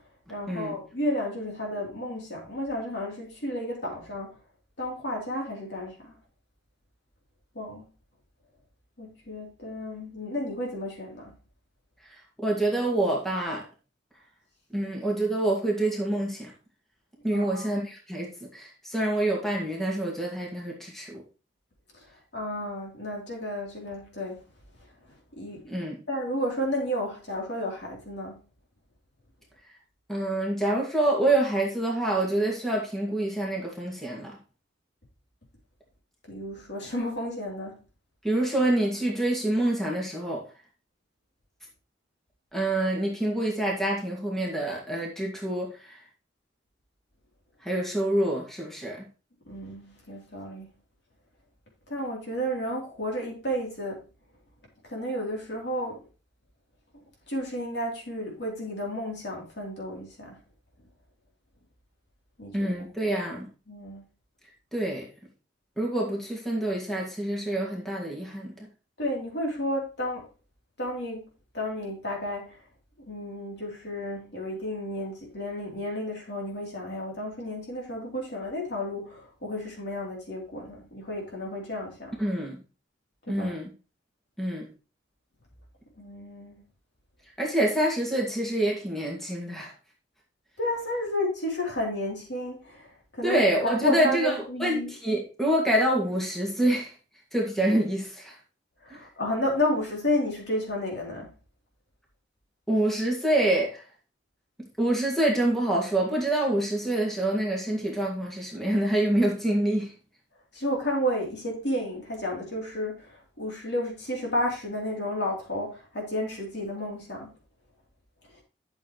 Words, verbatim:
然后月亮就是他的梦想，梦想是好像是去了一个岛上当画家还是干啥，忘了。我觉得，那你会怎么选呢？我觉得我吧，嗯，我觉得我会追求梦想，因为我现在没有孩子，虽然我有伴侣，但是我觉得他应该会支持我。啊，那这个这个对，一嗯，但如果说那你有，假如说有孩子呢？嗯，假如说我有孩子的话，我觉得需要评估一下那个风险了。比如说什么风险呢？比如说你去追寻梦想的时候，嗯，你评估一下家庭后面的呃支出，还有收入，是不是？嗯，有道理。但我觉得人活着一辈子，可能有的时候，就是应该去为自己的梦想奋斗一下。嗯，对呀。嗯。对。如果不去奋斗一下，其实是有很大的遗憾的。对，你会说当，当你当你大概，嗯，就是有一定年纪年龄年龄的时候，你会想，哎呀，我当初年轻的时候如果选了那条路，我会是什么样的结果呢？你会可能会这样想。嗯。对吧？嗯。嗯。嗯。而且三十岁其实也挺年轻的。对啊，三十岁其实很年轻。对，我觉得这个问题如果改到五十岁就比较有意思了。哦，那那五十岁你是追求哪个呢？五十岁，五十岁真不好说，不知道五十岁的时候那个身体状况是什么样的，还有没有精力。其实我看过一些电影，它讲的就是五十、六十、七十、八十的那种老头还坚持自己的梦想。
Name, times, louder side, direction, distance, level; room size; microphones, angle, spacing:
voice 1, 0.3-4.4 4.8-6.1 7.6-7.8 9.0-11.3 17.3-17.7 22.3-24.4 25.4-25.6 26.1-28.3 36.3-37.8 49.5-50.7 51.9-54.0 54.9-56.0 56.9-60.3 62.4-62.9 63.7-64.0 69.0-70.3 70.8-71.2 71.5-72.6 73.1-82.2 83.3-83.5 86.0-86.6 90.6-94.9 98.8-101.3 110.5-117.3, left 1 dB, 60° left, 3.5 m, -32 dB
voice 2, 12.0-13.6 14.7-16.5 17.2-21.2 25.7-26.0 30.1-34.4 38.2-40.4 42.5-46.0 47.6-49.0 62.5-63.5 64.7-65.1 65.8-68.7 82.2-82.6 83.3-83.7 84.4-84.7 87.4-89.7 93.2-94.3 94.6-96.9 97.3-98.4 98.9-99.0 102.7-103.8 104.8-109.9, right 1 dB, ahead, 2.1 m, -26 dB
12.0 x 6.9 x 3.2 m
head